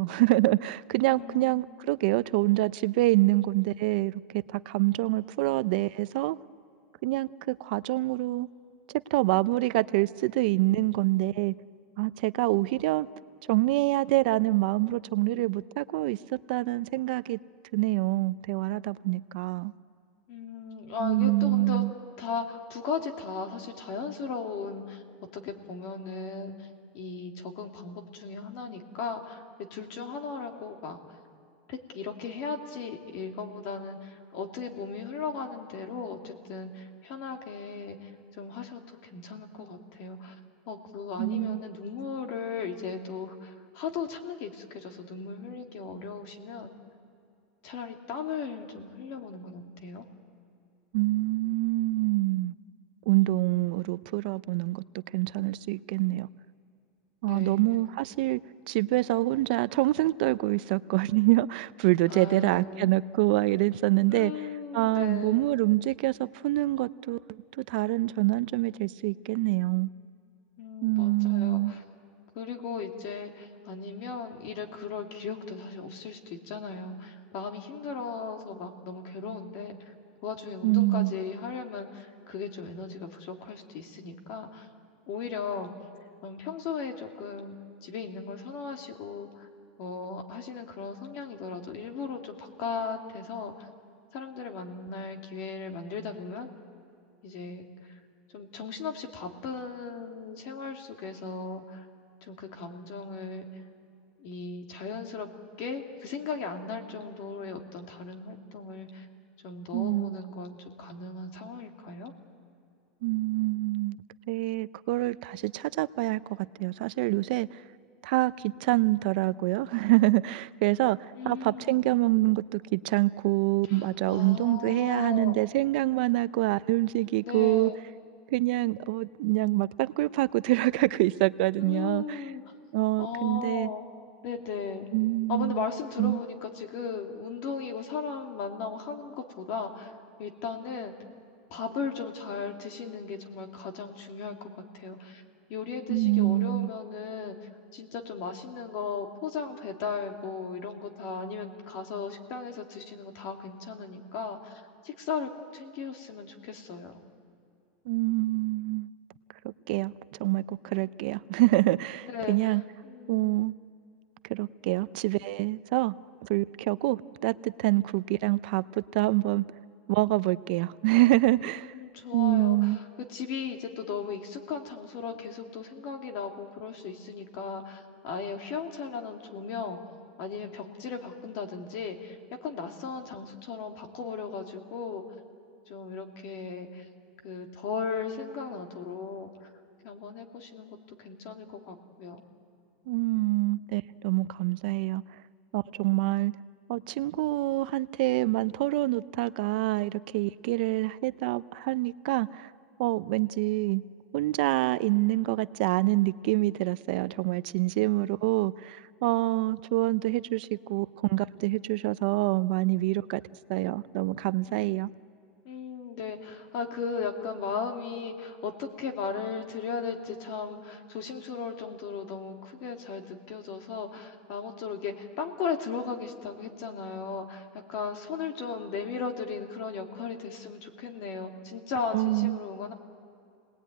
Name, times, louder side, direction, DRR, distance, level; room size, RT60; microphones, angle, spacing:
voice 1, 0.0-6.4 7.0-8.5 9.1-11.5 12.0-13.1 13.5-17.4 17.7-19.7 21.0-21.9 41.2-41.6 50.9-52.5 53.1-56.3 57.2-58.4 58.7-64.5 64.7-67.2 67.6-69.9 70.8-71.7 80.6-81.1 109.7-110.2 113.0-114.0 114.3-117.6 118.0-127.7 128.3-132.2 132.7-133.7 134.9-135.7 136.0-136.2 145.9-146.7 157.9-158.9 159.4-159.9 160.2-162.6 163.1-163.5 164.3-165.9 166.2-169.4 169.9-171.7 172.1-172.8 192.9-195.0 195.5-196.3 196.7-202.5 202.8-203.8 204.1-213.2 213.5-214.9 231.9-232.4, right 19 dB, 60° right, 15 dB, 0.5 m, -26 dB
voice 2, 1.1-1.7 20.3-21.8 22.2-25.0 25.3-26.7 26.9-31.0 31.7-38.1 38.4-40.4 40.7-46.7 47.6-50.1 57.2-57.6 62.1-63.0 64.1-65.5 70.6-71.8 72.3-79.9 80.2-84.7 85.1-85.7 86.2-87.6 87.8-89.5 89.8-93.7 94.1-96.5 97.2-98.0 98.3-101.9 102.2-103.5 104.2-105.3 105.6-109.1 109.4-112.1 121.1-121.9 123.7-125.3 127.2-127.8 131.6-132.4 133.0-133.9 134.2-134.9 135.3-139.9 140.2-140.9 141.5-145.2 145.5-147.4 147.7-157.0 162.0-162.6 162.8-163.4 171.7-172.8 173.1-179.8 180.2-182.2 182.4-185.0 185.7-186.8 187.2-189.3 189.8-192.2 214.5-214.8 215.4-232.7, left 5 dB, 50° left, 4 dB, 2.6 m, -37 dB
29.0 x 19.5 x 9.2 m, 2.4 s
supercardioid pair, 155°, 6 cm